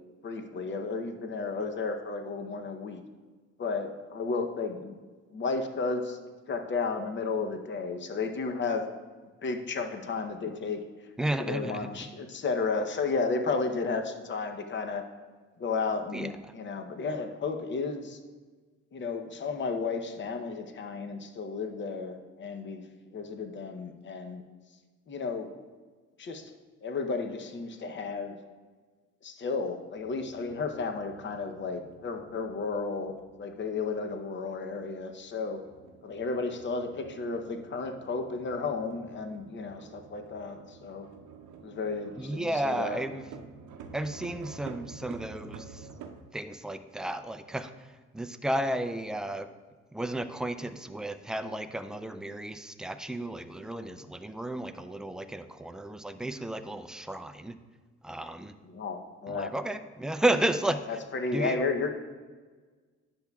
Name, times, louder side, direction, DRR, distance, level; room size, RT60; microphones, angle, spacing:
voice 1, 0.2-3.0 3.6-5.0 5.3-6.2 6.5-8.9 9.4-10.8 11.4-15.0 15.6-18.2 18.9-24.4 25.1-25.6 26.2-26.5 26.8-28.4 29.2-35.6 36.0-41.1 41.6-43.0 58.6-59.5 60.9-61.9, left 4 dB, 40° left, 6 dB, 0.8 m, -33 dB
voice 2, 11.2-11.9 16.1-16.3 42.2-43.2 43.9-45.9 46.3-47.7 48.1-49.5 49.9-57.5 58.0-58.5 59.3-60.8 61.3-61.6, right 1 dB, ahead, 10 dB, 0.3 m, -32 dB
sound 1, 30.0-46.2, right 5 dB, 80° right, 0.6 m, -50 dB
10.0 x 7.0 x 2.3 m, 1.4 s
cardioid pair, 90°, 30 cm